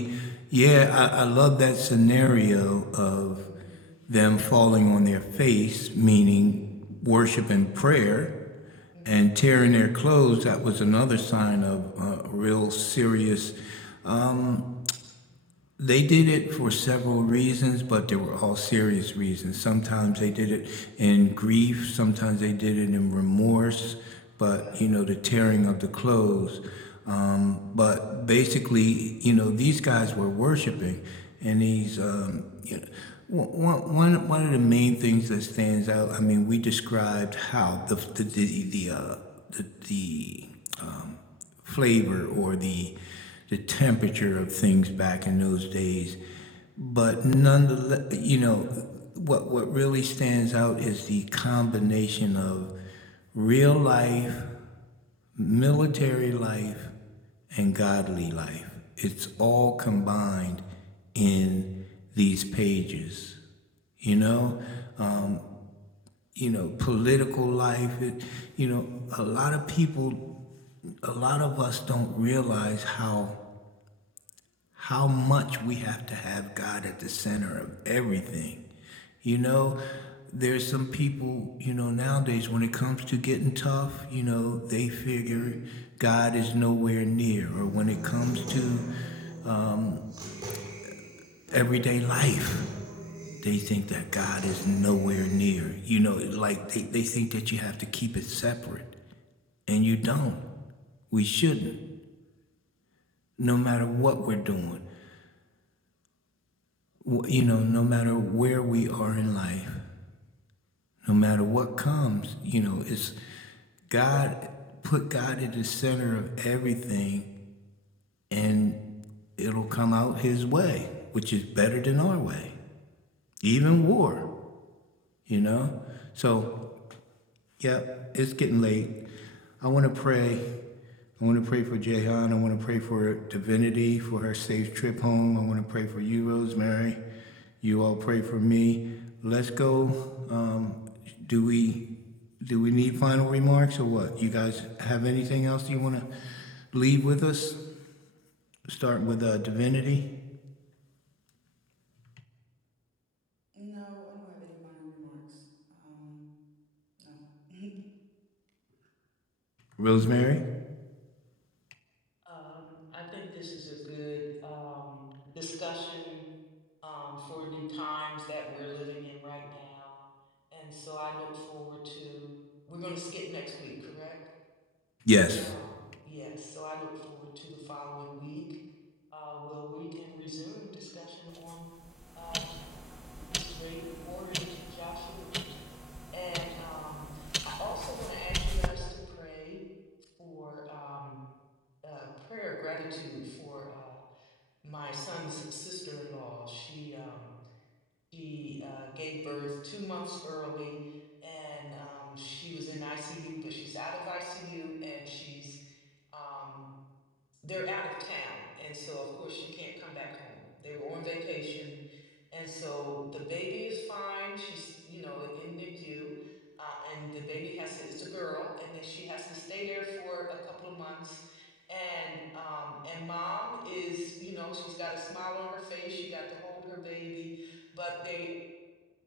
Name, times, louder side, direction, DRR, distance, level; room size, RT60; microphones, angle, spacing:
voice 1, 0.0-3.4 4.1-6.6 7.0-8.3 9.0-14.6 15.8-39.2 39.5-40.5 40.8-41.2 41.7-48.8 49.1-53.1 53.3-54.6 55.4-56.9 57.5-60.6 61.1-61.6 62.1-63.3 64.0-65.4 66.4-70.2 70.8-73.4 74.8-78.6 78.9-90.0 90.8-90.9 91.5-92.7 93.4-98.8 99.7-100.4 101.1-101.8 103.4-104.8 107.0-109.8 111.0-113.5 113.9-114.3 114.8-117.2 118.3-118.7 119.4-122.5 123.4-124.2 125.3-126.5 127.6-127.8 128.1-130.5 131.2-138.9 139.2-140.8 141.2-141.8 142.4-147.6 148.7-150.1 159.8-160.4 175.1-175.5, left 2 dB, 80° left, 10 dB, 1.6 m, -25 dB
voice 2, 3.4-4.0 6.4-7.0 8.9-9.5 20.1-20.6 24.5-24.9 59.4-59.9 65.0-65.4 85.3-85.5 93.2-93.8 162.3-166.3 166.8-170.0 170.5-172.3 172.7-174.2 175.4-178.6 179.1-181.7 182.2-182.6 183.3-185.3 186.1-189.6 190.2-191.2 191.8-194.3 194.6-197.3 198.1-205.8 206.1-206.7 207.4-228.3, left 1 dB, 25° left, 0 dB, 7.2 m, -41 dB
Human voice / Acoustic guitar, 87.5-95.5, right 1 dB, 20° right, 7.5 m, -40 dB
voice 3, 153.5-156.2 157.0-157.7, right 1 dB, 40° right, 0 dB, 7.6 m, -48 dB
sound 1, 181.3-188.7, equal, ahead, 1.6 m, -38 dB
28.5 x 17.0 x 10.0 m, 1.3 s
head